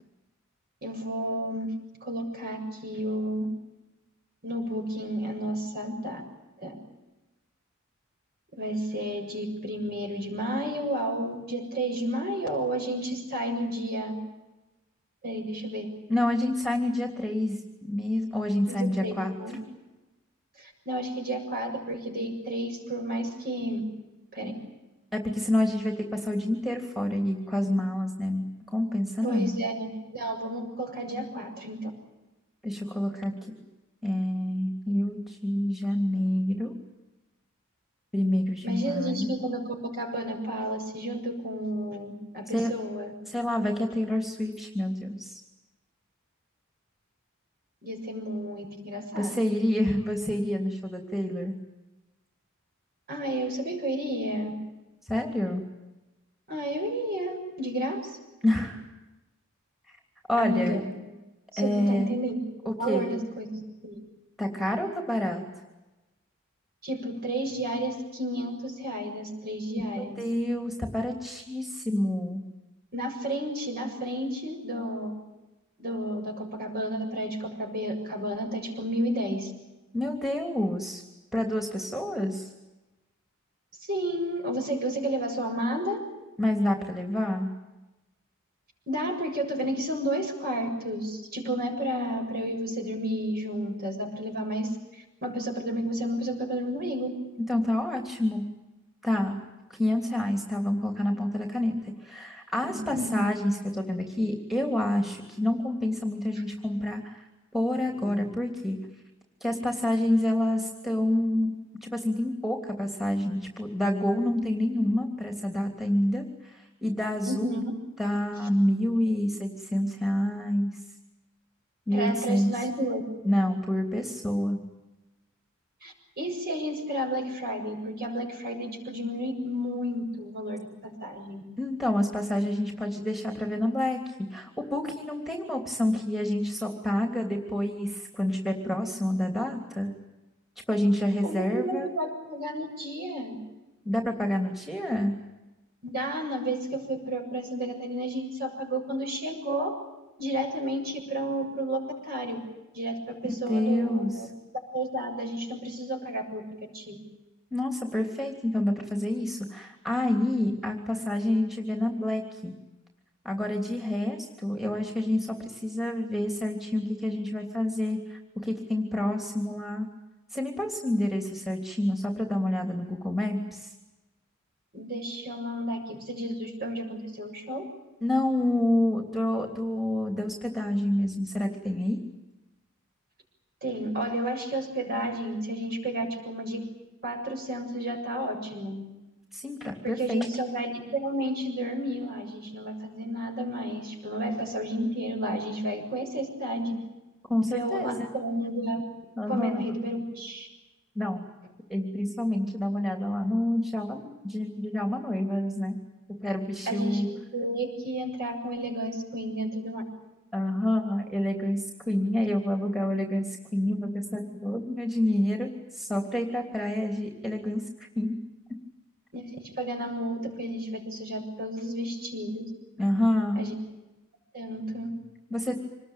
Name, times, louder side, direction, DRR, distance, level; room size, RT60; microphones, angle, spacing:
voice 1, 0.8-1.7 2.0-3.5 4.4-6.2 6.6-6.8 8.5-14.1 15.2-15.9 18.7-19.6 20.6-23.8 24.3-24.5 29.2-31.9 38.6-43.1 47.8-49.3 53.1-54.5 56.5-58.2 60.4-60.9 61.5-62.4 62.8-64.1 66.8-70.1 72.9-75.1 75.8-79.5 83.8-86.0 88.9-97.1 102.6-103.2 108.0-108.3 117.3-117.7 121.9-123.0 125.8-131.4 141.2-143.3 145.8-149.7 150.2-152.4 152.7-153.0 153.2-154.3 154.7-156.4 156.7-157.0 174.7-177.6 183.6-186.6 187.0-188.8 189.8-196.7 197.5-198.8 199.3-200.5 206.7-209.8 219.1-222.5 223.4-223.6 224.3-224.9, right 1 dB, 45° right, 3 dB, 7.5 m, -31 dB
voice 2, 16.1-19.3 25.1-29.5 32.6-33.6 34.0-36.7 38.1-39.3 42.5-42.7 43.3-45.4 49.1-51.5 55.1-55.6 58.4-58.8 60.3-60.8 61.6-62.1 62.6-63.1 64.4-65.4 70.0-72.4 79.9-81.0 81.3-82.5 86.4-87.5 97.5-98.4 99.0-99.4 99.8-101.7 102.0-107.3 107.5-108.8 109.4-111.5 111.8-117.6 118.0-120.7 121.9-122.5 123.2-124.6 131.6-139.9 140.7-141.9 143.8-145.2 153.2-154.1 157.5-162.5 163.2-169.9 170.3-173.7 178.0-182.0 189.3-190.3 197.3-198.0 199.2-199.6 200.9-201.2 201.7-205.8 206.2-207.1 210.3-218.2 222.8-223.4 225.3-225.6, left 1 dB, ahead, 3 dB, 3.1 m, -28 dB
26.5 x 21.0 x 9.1 m, 1.0 s
head